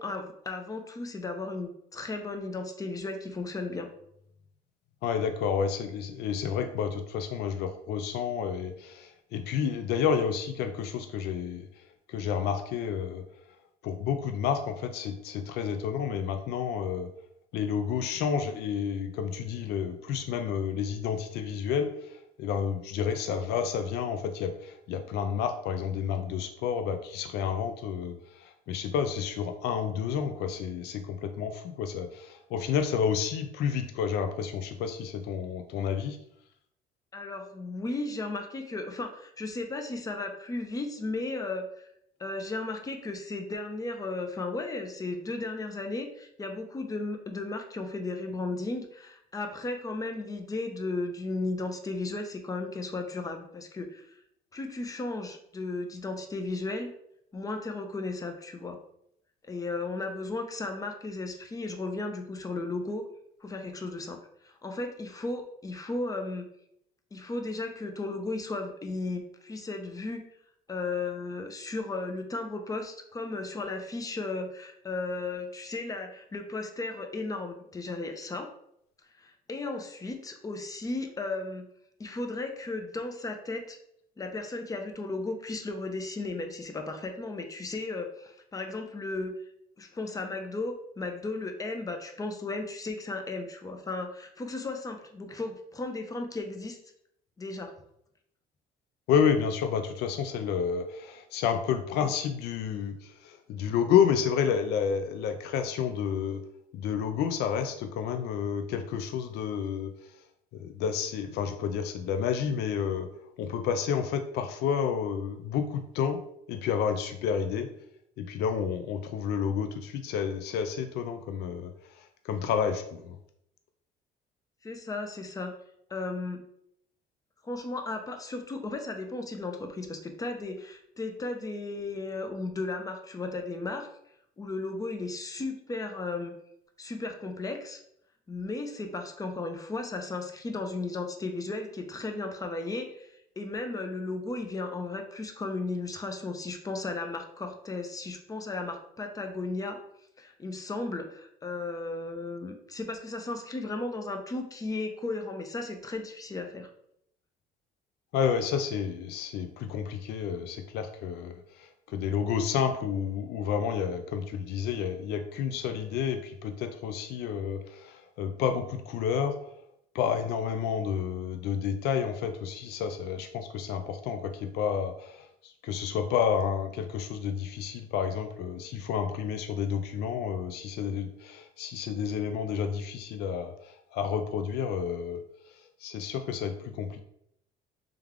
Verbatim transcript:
Avant tout, c'est d'avoir une très bonne identité visuelle qui fonctionne bien. Ouais, d'accord, ouais, c'est, et c'est vrai que bah, de toute façon, moi je le ressens. Et, et puis, d'ailleurs, il y a aussi quelque chose que j'ai que j'ai remarqué euh, pour beaucoup de marques, en fait, c'est c'est très étonnant, mais maintenant, euh, les logos changent et, comme tu dis, le, plus même euh, les identités visuelles, eh ben, je dirais que ça va, ça vient. En fait, il y a, il y a plein de marques, par exemple des marques de sport, bah, qui se réinventent. euh, mais je sais pas, c'est sur un ou deux ans, quoi. C'est c'est complètement fou, quoi. Ça, au final, ça va aussi plus vite, quoi. J'ai l'impression. Je sais pas si c'est ton, ton avis. Alors oui, j'ai remarqué que, enfin, je sais pas si ça va plus vite, mais euh, euh, j'ai remarqué que ces dernières, euh, enfin ouais, ces deux dernières années, il y a beaucoup de, de marques qui ont fait des rebrandings. Après, quand même, l'idée de d'une identité visuelle, c'est quand même qu'elle soit durable, parce que plus tu changes de d'identité visuelle, moins t'es reconnaissable, tu vois. Et euh, on a besoin que ça marque les esprits. Et je reviens du coup sur le logo. Il faut faire quelque chose de simple. En fait, il faut, il faut, euh, il faut déjà que ton logo il soit, il puisse être vu euh, sur euh, le timbre-poste, comme sur l'affiche, euh, euh, tu sais, la- le poster énorme. Déjà, il y a ça. Et ensuite aussi, euh, il faudrait que dans sa tête, la personne qui a vu ton logo puisse le redessiner, même si c'est pas parfaitement. Mais tu sais, euh, par exemple, le, je pense à McDo, McDo, le M, bah, tu penses au M, tu sais que c'est un M, tu vois. Enfin, faut que ce soit simple. Donc, il faut prendre des formes qui existent déjà. Oui, oui, bien sûr. Bah, de toute façon, c'est le, c'est un peu le principe du, du logo, mais c'est vrai, la, la- la création de, de logo, ça reste quand même euh, quelque chose de d'assez, enfin, je ne vais pas dire c'est de la magie, mais euh, on peut passer en fait parfois euh, beaucoup de temps et puis avoir une super idée, et puis là, on, on trouve le logo tout de suite. C'est c'est assez étonnant comme, euh, comme travail, je trouve. C'est ça, c'est ça. Euh, Franchement, à part, surtout, en fait, ça dépend aussi de l'entreprise parce que t'as des, t'es- t'as des, euh, ou de la marque, tu vois, t'as des marques où le logo il est super, euh, super complexe, mais c'est parce qu'encore une fois, ça s'inscrit dans une identité visuelle qui est très bien travaillée et même euh, le logo il vient en vrai plus comme une illustration. Si je pense à la marque Cortez, si je pense à la marque Patagonia, il me semble. Euh, c'est parce que ça s'inscrit vraiment dans un tout qui est cohérent, mais ça, c'est très difficile à faire. Ouais, ouais, ça c'est c'est plus compliqué. euh, C'est clair que, que des logos simples où, où vraiment, il y a, comme tu le disais, il y a, il y a qu'une seule idée et puis peut-être aussi euh, euh, pas beaucoup de couleurs, pas énormément de, de détails en fait aussi. Ça, ça, je pense que c'est important quoi, qu'il y ait pas, que ce soit pas un- quelque chose de difficile. Par exemple, euh, s'il faut imprimer sur des documents, euh, si c'est des, si c'est des éléments déjà difficiles à, à reproduire, euh, c'est sûr que ça va être plus compliqué.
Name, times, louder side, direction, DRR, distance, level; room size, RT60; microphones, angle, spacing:
voice 1, 0.0-3.9 37.1-41.9 42.2-54.1 54.5-56.9 57.3-58.8 59.5-63.1 63.4-66.5 67.1-70.2 70.7-78.5 79.2-81.7 82.0-83.8 84.2-89.3 89.8-96.8 97.4-97.7 124.6-125.5 125.9-126.4 127.4-133.9 134.4-136.3 136.8-137.8 138.3-149.8 150.2-156.7, left 3 dB, 20° left, 6 dB, 0.6 m, -35 dB
voice 2, 5.0-11.7 12.1-13.2 13.8-17.1 17.5-36.2 99.1-106.4 106.7-109.9 110.6-113.1 113.4-116.2 116.5-117.7 118.2-123.2 158.1-169.4 169.9-185.2 185.8-187.0, left 7 dB, 75° left, 7 dB, 0.4 m, -30 dB
3.4 x 3.3 x 3.6 m, 0.74 s
cardioid pair, 110°, 17 cm